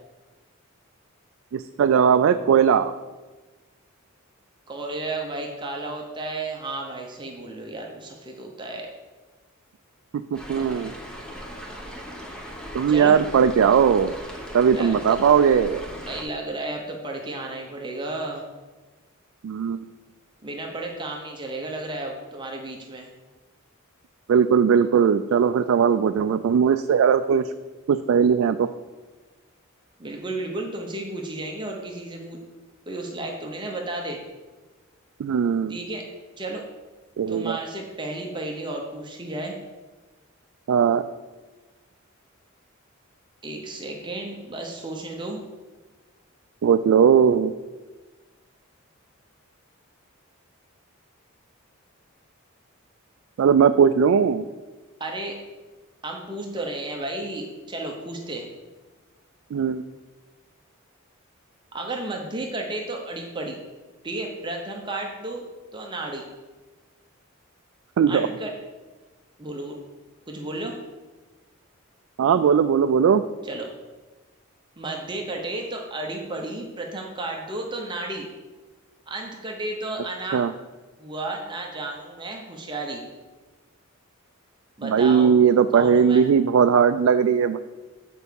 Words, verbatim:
इसका जवाब है कोयला। कोयला भाई काला होता है, हाँ भाई सही बोल रहे हो यार, वो सफेद होता है। तुम चलो, यार पढ़ के आओ, तभी तुम बता पाओगे। नहीं लग रहा है, अब तो पढ़ के आना ही पड़ेगा। हम्म। बिना पढ़े काम नहीं चलेगा लग रहा है अब तुम्हारे बीच में। बिल्कुल बिल्कुल, चलो फिर सवाल पूछूंगा तुम मुझसे, अगर कुछ कुछ पहेली हैं तो। बिल्कुल बिल्कुल, तुमसे ही पूछी जाएंगे, और किसी से पूछ, कोई उस लायक थोड़ी ना बता दे। हम्म। ठीक है, चलो ठीक है। तुम्हारे से पहली पहेली और पूछी जाए। हाँ। एक सेकेंड बस सोचने दो। पूछ लो। चलो मैं पूछ लूं। अरे हम पूछ तो रहे हैं भाई, चलो पूछते हैं। हम्म। अगर मध्य कटे तो अड़ी पड़ी, ठीक है, प्रथम काट दो तो नाड़ी, लो। अनकट, बोलो कुछ बोलो। हाँ बोलो बोलो बोलो। चलो, मध्य कटे तो अड़ी पड़ी, प्रथम काट दो तो नाड़ी, अंत कटे तो अना अच्छा हुआ, ना जानू मैं होशियारी। भाई, बताओ ये तो कौन हूं मैं। पहेली ही बहुत हार्ड लग रही है।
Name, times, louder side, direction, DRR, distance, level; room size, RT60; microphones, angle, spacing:
voice 1, 1.5-2.9 10.3-10.9 12.7-14.1 14.5-15.9 19.4-19.9 24.3-27.5 27.9-28.7 35.2-35.8 37.2-37.6 40.7-41.0 46.6-47.5 53.4-54.4 59.5-59.8 68.0-68.3 72.2-73.2 80.3-80.5 84.8-87.6, right 7 dB, 70° right, 9 dB, 0.3 m, -19 dB
voice 2, 4.7-8.9 12.9-13.2 14.7-15.2 16.0-18.5 20.4-23.1 30.0-32.4 32.9-34.2 35.7-36.1 36.4-36.6 37.3-39.6 43.4-45.4 55.0-55.4 56.0-58.5 61.7-63.6 64.0-65.4 65.7-66.2 68.1-68.5 69.4-69.8 70.3-70.8 73.4-73.7 74.8-78.3 79.1-80.4 81.0-83.0 84.8-85.3 85.7-86.2, right 2 dB, 20° right, 1 dB, 0.8 m, -33 dB
sound 1, 10.3-16.2, equal, 5° left, 0.9 m, -38 dB
7.0 x 4.6 x 6.9 m, 1.3 s
head